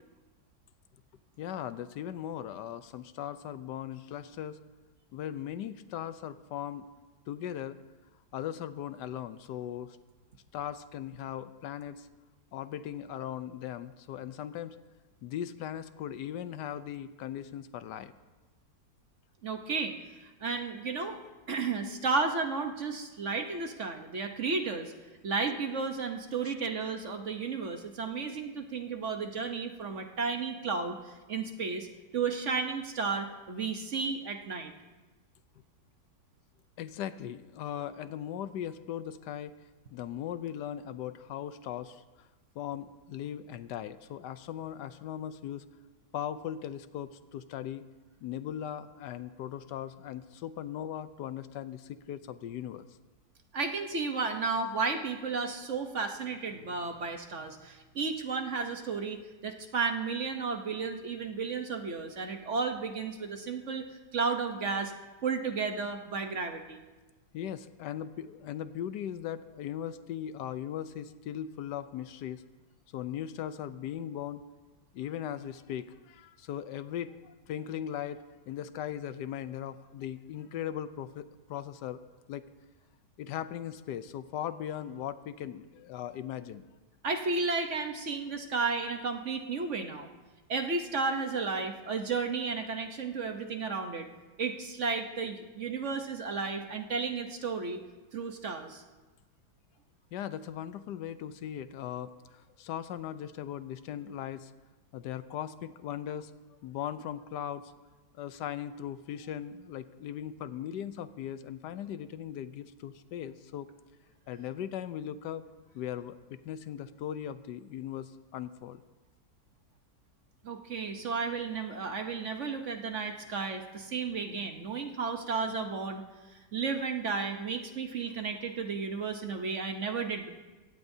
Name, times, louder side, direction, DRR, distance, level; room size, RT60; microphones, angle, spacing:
voice 1, 1.4-4.6 5.1-6.9 7.3-7.8 8.3-10.0 10.5-12.1 12.5-14.8 15.2-18.1 26.4-26.5 36.8-39.6 39.9-42.0 42.6-45.6 46.1-47.8 48.2-52.9 67.3-72.4 72.9-74.4 74.9-82.0 82.3-82.5 83.2-86.6 100.1-104.5 104.9-106.3 106.6-107.7 108.1-113.7 114.3-115.5 115.7-118.8, left 10 dB, 80° left, 13 dB, 1.2 m, -38 dB
voice 2, 19.4-20.0 20.2-21.2 21.5-24.9 25.2-31.9 32.1-34.7 53.5-63.9 64.1-64.9 65.2-66.8 87.0-90.1 90.5-94.1 94.4-97.8 98.1-98.8 120.4-126.0 126.3-130.3, right 4 dB, 50° right, 5 dB, 1.1 m, -33 dB
23.0 x 17.0 x 2.7 m, 1.2 s
omnidirectional pair, 1.9 m